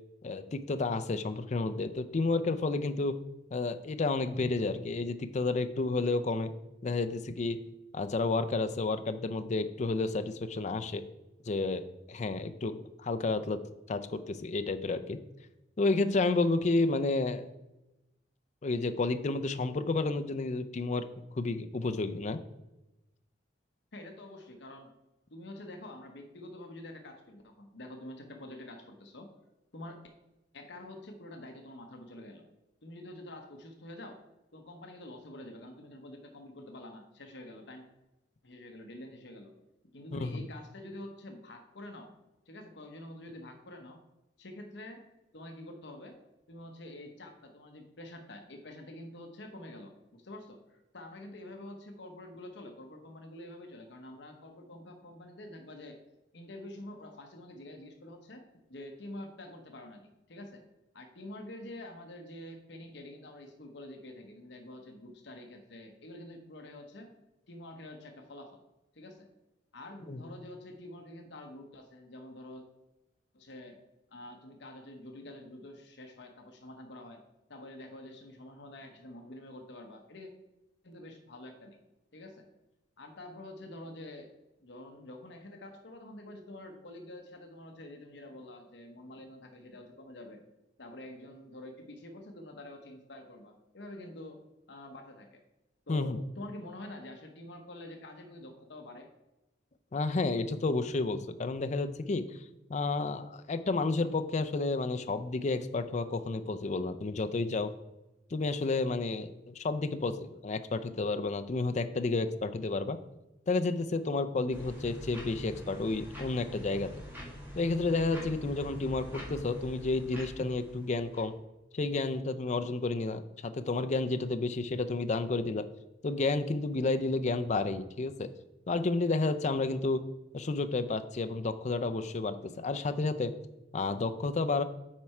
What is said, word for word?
আহ, তিক্ততা আছে সম্পর্কের মধ্যে, তো টিম ওয়ার্কের ফলে কিন্তু আহ, এটা অনেক বেড়ে যায় আর কি। এই যে তিক্ততাটা একটু হলেও কমে, দেখা যাইতেছে কি আহ, যারা ওয়ার্কার আছে ওয়ার্কারদের মধ্যে একটু হলেও স্যাটিসফ্যাকশন আসে যে হ্যাঁ একটু হালকা পাতলা কাজ করতেছি এই টাইপের আর কি। তো এই ক্ষেত্রে আমি বলবো কি মানে ওই যে কলিগদের মধ্যে সম্পর্ক বাড়ানোর জন্য টিম ওয়ার্ক খুবই উপযোগী না? হ্যাঁ, এটা তো অবশ্যই। কারণ তুমি হচ্ছে দেখো, আমরা ব্যক্তিগত ভাবে যদি একটা কাজ করি, তখন দেখো তুমি হচ্ছে একটা প্রজেক্টে কাজ করতেছো, তোমার একার হচ্ছে পুরোটা দায়িত্ব তোমার মাথার উপর চলে গেল। তুমি যদি হচ্ছে ধরো আজ অসুস্থ হয়ে যাও, তো কোম্পানি কিন্তু লসে পড়ে যাবে, কারণ তুমি ধর প্রজেক্টটা কমপ্লিট করতে পারলা না, শেষ হয়ে গেল, টাইম শেষ হয়ে গেল, ডেডলাইন শেষ হয়ে গেল। কিন্তু তুমি হুম এই কাজটা যদি হচ্ছে ভাগ করে নাও, ঠিক আছে, কয়েকজনের মতো যদি ভাগ করে নাও, সেক্ষেত্রে তোমাকে কি করতে হবে, তুমি হচ্ছে এই চাপটা, তোমার যে প্রেশারটা, এই প্রেশারটা কিন্তু হচ্ছে কমে গেল। বুঝতে পারছো? তো আমরা কিন্তু এইভাবে হচ্ছে কর্পোরেট গুলো চলে, কর্পোরেট কোম্পানি গুলো এইভাবেই চলে। কারণ আমরা কর্পোরেট কোম্পানিতে দেখবা যে ইন্টারভিউ সময় ওরা ফার্স্টে তোমাকে জিজ্ঞাসা জিজ্ঞেস করে হচ্ছে যে টিম ওয়ার্কটা করতে পারো নাকি, ঠিক আছে। আর টিম ওয়ার্কের যে আমাদের যে ট্রেনিংটা, এটা কিন্তু আমরা স্কুল কলেজে পেয়ে থাকি। তুমি দেখবা হচ্ছে গ্রুপ স্টাডির ক্ষেত্রে এগুলো কিন্তু পুরোটাই হচ্ছে টিম ওয়ার্কের হচ্ছে একটা ফলাফল, ঠিক আছে। আর হুম ধরো যে হচ্ছে টিম ওয়ার্কের কিন্তু আরো গুরুত্ব আছে, যেমন ধরো হচ্ছে আহ তুমি কাজ হচ্ছে জটিল কাজ দ্রুত শেষ হয়, তারপর সমাধান করা হয়, তারপরে দেখো যে তুমি সমস্যা সমাধান একসাথে মত বিনিময় করতে পারবা, এটা কিন্তু বেশ ভালো একটা দিক, ঠিক আছে। আর তারপর হচ্ছে ধরো যে যখন যখন একসাথে কাজ করবে, তখন দেখবে যে তোমার কলিগদের সাথে তোমার হচ্ছে যে তুমি যেটা বললা যে মন মালিন্য থাকলে সেটা হচ্ছে কমে যাবে। তারপরে একজন ধরো একটু পিছিয়ে পড়ছে, তোমরা তারা হচ্ছে ইন্সপায়ার করবা, এভাবে কিন্তু আহ বাড়তে থাকে। তো হুম হুম। তোমার কি মনে হয় না যে আসলে টিম ওয়ার্ক করলে যে কাজের প্রতি দক্ষতাও বাড়ে? আহ হ্যাঁ, এটা তো অবশ্যই বলছো, কারণ দেখা যাচ্ছে কি আহ একটা মানুষের পক্ষে আসলে মানে সব দিকে এক্সপার্ট হওয়া কখনোই পসিবল না। তুমি যতই চাও তুমি আসলে মানে সব দিকে এক্সপার্ট হতে পারবে না, তুমি হয়তো একটা দিকে এক্সপার্ট হতে পারবা। দেখা যাচ্ছে তোমার কলিগ হচ্ছে এর চেয়ে বেশি এক্সপার্ট ওই অন্য একটা জায়গাতে। তো এই ক্ষেত্রে দেখা যাচ্ছে কি তুমি যখন টিম ওয়ার্ক করতেছো, তুমি যে জিনিসটা নিয়ে একটু জ্ঞান কম সেই জ্ঞানটা তুমি অর্জন করে নিলা, সাথে তোমার জ্ঞান যেটাতে বেশি সেটা তুমি দান করে দিলা। তো জ্ঞান কিন্তু বিলাই দিলে জ্ঞান বাড়েই, ঠিক আছে। তো আলটিমেটলি দেখা যাচ্ছে আমরা কিন্তু সুযোগটাই পাচ্ছি এবং দক্ষতাটা অবশ্যই বাড়তেছে। আর সাথে সাথে আহ দক্ষতা বাড়া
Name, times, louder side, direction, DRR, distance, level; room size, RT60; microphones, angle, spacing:
voice 1, 0.2-3.2 3.5-6.5 6.8-7.6 7.9-11.0 11.5-11.8 12.1-13.6 13.9-15.2 15.8-17.5 18.6-21.0 21.4-22.4 40.1-40.3 70.1-70.2 95.9-96.2 99.9-102.2 102.7-107.7 108.3-113.0 113.5-116.9 117.6-121.3 121.7-125.6 126.0-128.3 128.7-130.0 130.3-133.3 133.7-134.6, left 3 dB, 40° left, 9 dB, 0.5 m, -31 dB
voice 2, 23.9-24.9 25.3-29.3 29.7-30.1 30.5-32.4 32.8-34.2 34.5-37.9 38.4-39.5 39.9-42.1 42.5-44.0 44.4-45.0 45.3-46.2 46.5-56.0 56.3-58.4 58.7-60.6 60.9-67.1 67.5-68.6 68.9-69.3 69.7-72.6 73.3-73.8 74.1-77.2 77.5-80.3 80.8-81.8 82.1-82.4 83.0-84.3 84.6-90.4 90.8-94.4 94.7-95.4 95.9-99.1, left 1 dB, 65° left, 4 dB, 1.0 m, -47 dB
sound 1, 114.5-121.3, equal, 10° right, 1.7 m, -45 dB
7.4 x 4.8 x 4.4 m, 0.96 s
head